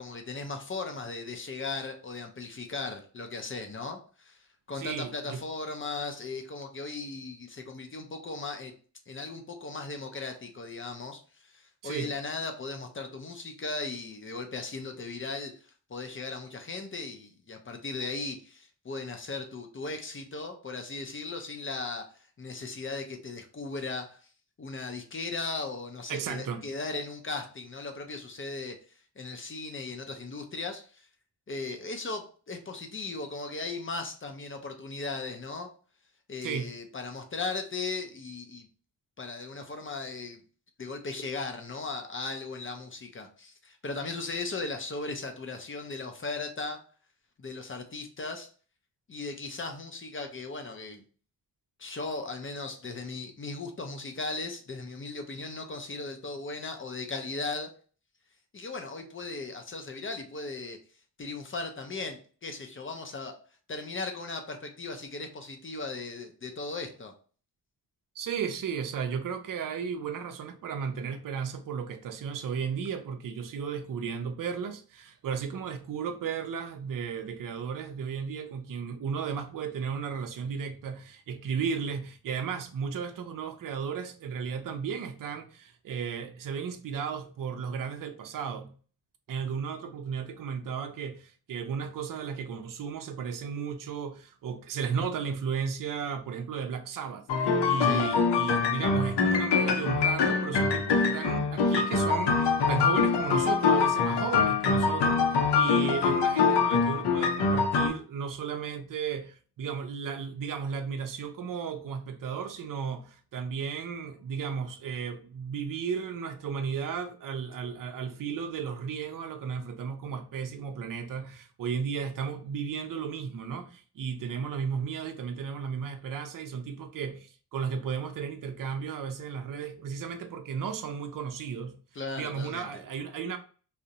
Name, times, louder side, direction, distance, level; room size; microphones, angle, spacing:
voice 1, 0.0-8.7 9.1-15.5 15.9-22.1 22.4-24.2 24.6-28.8 29.2-31.1 31.5-35.7 36.3-38.7 39.2-40.4 40.8-46.8 47.4-48.5 49.1-51.0 51.8-57.7 58.5-60.8 61.2-63.4 63.7-67.1 97.8-98.1 131.9-132.7, left 3 dB, 30° left, 0.4 m, -37 dB
voice 2, 4.8-5.4 11.8-12.1 26.1-26.6 36.4-36.7 68.2-88.7 89.3-105.2 105.5-131.8 132.2-133.4, right 6 dB, 55° right, 0.5 m, -34 dB
sound 1, 97.3-107.9, left 5 dB, 90° left, 0.6 m, -24 dB
2.5 x 2.1 x 2.7 m
wide cardioid pair, 95°, 40 cm